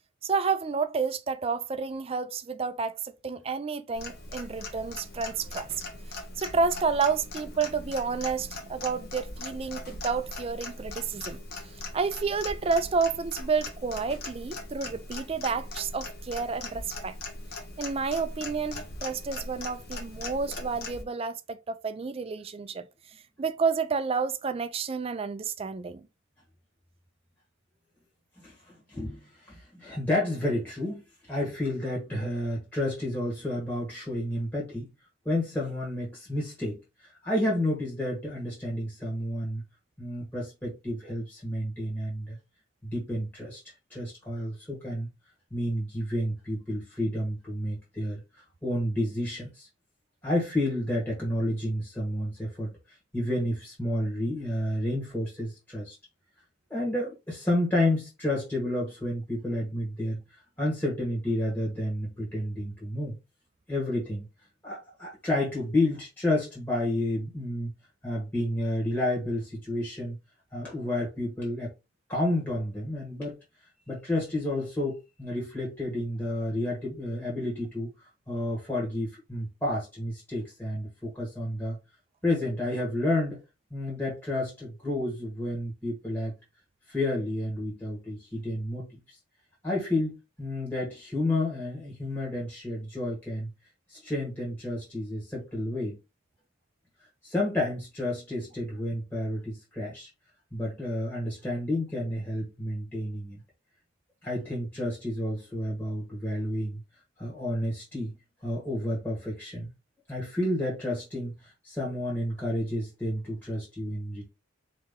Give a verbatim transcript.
So I have noticed that offering helps without accepting anything in return strengthens trust. So trust allows people to be honest about their feeling without fearing criticism. I feel that trust often is built quietly through repeated acts of care and respect. In my opinion, trust is one of the most valuable aspect of any relationship because it allows connection and understanding. That is very true. I feel that uh, trust is also about showing empathy when someone makes mistake. I have noticed that understanding someone mm, perspective helps maintain and deepen trust. Trust also can mean giving people freedom to make their own decisions. I feel that acknowledging someone's effort, even if small, re- uh, reinforces trust. And uh, sometimes trust develops when people admit their uncertainty rather than pretending to know everything. I, I try to build trust by uh, mm, uh, being a reliable situation uh, where people uh, count on them. And but but trust is also reflected in the reati- uh, ability to uh, forgive mm, past mistakes and focus on the present. I have learned mm, that trust grows when people act fairly and without a hidden motives. I feel mm, that humor and humor and shared joy can strengthen trust is a subtle way. Sometimes trust tested when priorities crash, but uh, understanding can help maintaining it. I think trust is also about valuing uh, honesty uh, over perfection. I feel that trusting someone encourages them to trust you in return.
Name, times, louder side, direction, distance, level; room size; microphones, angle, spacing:
voice 1, 0.2-5.7 6.4-11.4 11.9-17.2 17.8-22.9 23.4-26.1, right 5 dB, 30° right, 0.4 m, -30 dB
Clock, 3.9-21.0, left 2 dB, 50° left, 0.9 m, -40 dB
voice 2, 28.4-34.9 35.2-39.6 40.0-42.4 42.8-43.6 43.9-45.1 45.5-49.7 50.2-56.0 56.7-63.1 63.7-64.2 64.6-67.7 68.0-70.2 70.5-71.7 72.1-73.3 73.9-77.9 78.3-81.8 82.2-83.4 83.7-86.3 86.9-89.2 89.6-93.5 93.9-96.0 97.2-100.1 100.5-103.4 104.2-106.8 107.2-108.2 108.4-109.7 110.1-114.3, left 1 dB, 10° left, 1.2 m, -30 dB
4.3 x 2.9 x 3.6 m
head